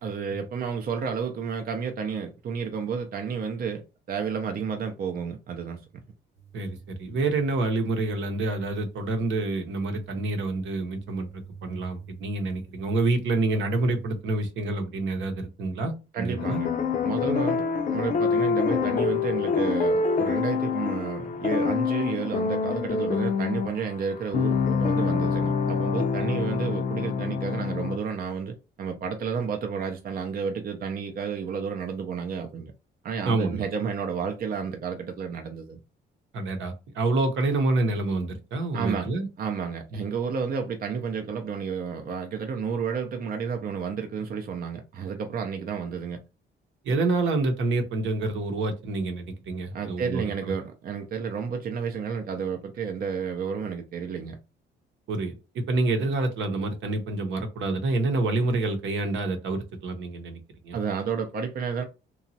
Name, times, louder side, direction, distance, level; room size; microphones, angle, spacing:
voice 1, 0.0-5.8 16.1-16.7 17.0-32.7 33.0-35.8 38.7-39.1 39.4-46.2 49.7-54.4 60.7-61.8, right 6 dB, 45° right, 0.5 m, -31 dB
sound 1, 6.3-14.2, right 7 dB, 15° right, 0.9 m, -48 dB
voice 2, 6.5-16.6 33.2-33.6 36.3-39.3 39.9-40.0 46.8-50.2 55.1-60.7, right 2 dB, 75° right, 0.8 m, -27 dB
sound 2, 16.4-28.0, left 5 dB, 40° left, 0.5 m, -26 dB
2.9 x 2.3 x 2.7 m
cardioid pair, 90°, 20 cm